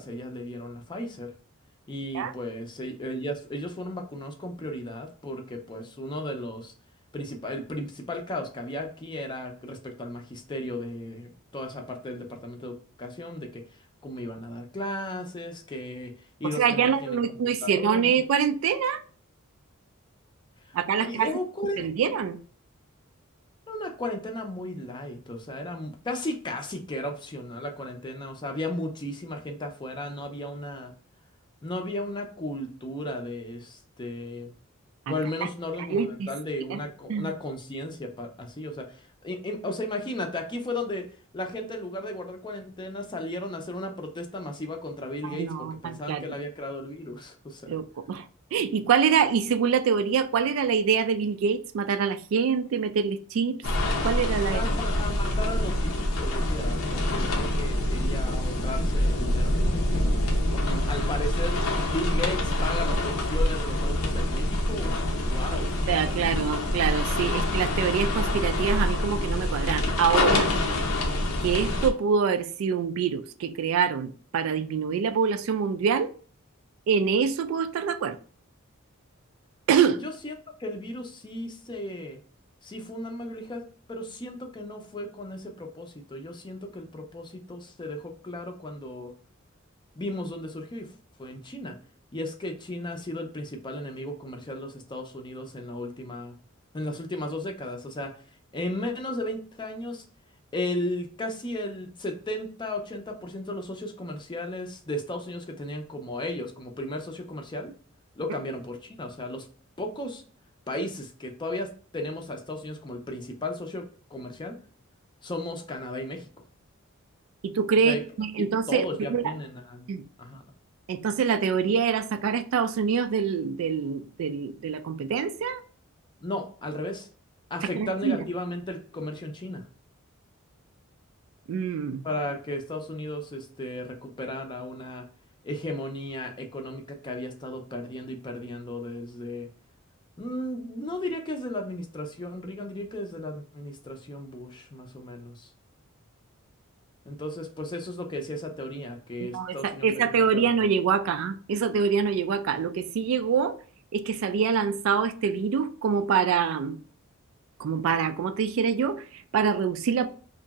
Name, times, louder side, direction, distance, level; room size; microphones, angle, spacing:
voice 1, 0.0-1.3 1.9-6.7 7.1-16.1 16.4-17.2 17.6-18.2 20.6-21.8 23.7-30.9 31.6-34.5 35.1-41.1 41.3-47.7 54.4-60.2 60.5-61.6 61.9-66.2 80.0-80.3 80.6-82.2 82.6-89.1 90.0-90.9 91.2-91.8 92.1-96.4 96.7-98.2 98.5-100.1 100.5-107.7 108.2-109.5 109.8-110.2 110.7-113.8 114.1-114.6 115.2-116.4 117.8-118.0 118.4-119.9 120.2-120.4 126.2-127.1 127.5-129.6 132.0-135.0 135.4-139.5 140.2-145.5 147.1-150.5, left 1 dB, 20° left, 0.5 m, -35 dB
voice 2, 16.4-19.0 20.7-21.3 21.8-22.4 35.1-35.2 35.9-36.3 36.7-36.8 37.1-37.3 45.2-46.3 47.7-48.2 48.5-53.6 54.0-54.6 65.9-70.5 71.4-76.1 76.9-78.2 79.7-80.0 117.4-118.9 119.1-119.2 119.9-120.0 120.9-125.6 127.7-128.2 131.5-132.0 149.3-153.6 153.9-156.8 157.6-160.1, right 6 dB, 70° right, 0.3 m, -25 dB
sound 1, 53.6-71.9, left 1 dB, 85° left, 0.7 m, -26 dB
2.9 x 2.6 x 2.3 m
head